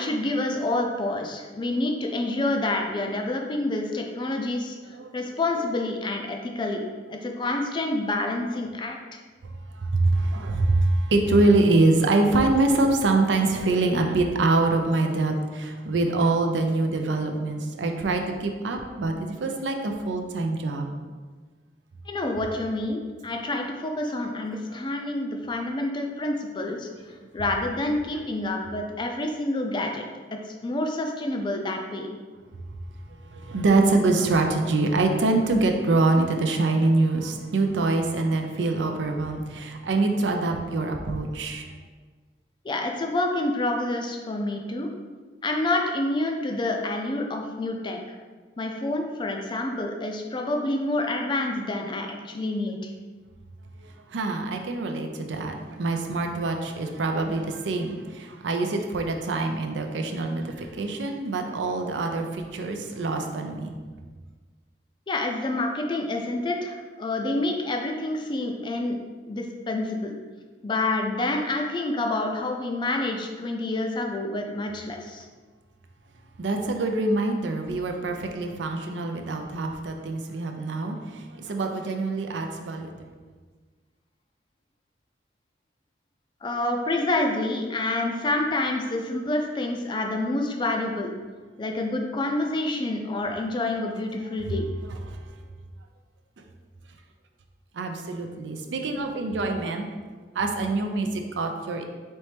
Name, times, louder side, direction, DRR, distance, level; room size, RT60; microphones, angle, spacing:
voice 1, 0.0-4.8 5.1-6.8 7.1-9.2 22.1-30.0 30.6-32.1 42.6-44.9 45.4-48.0 48.6-52.9 65.1-69.0 69.3-70.1 70.6-75.2 86.4-91.1 91.6-94.7, left 2 dB, 25° left, 2 dB, 0.4 m, -28 dB
voice 2, 9.7-20.9 27.0-27.1 33.3-41.7 53.8-63.8 76.4-83.1 95.1-95.2 96.4-96.5 97.7-99.9 100.3-101.8, right 2 dB, 75° right, 4 dB, 0.5 m, -25 dB
4.3 x 3.1 x 3.3 m, 1.4 s
head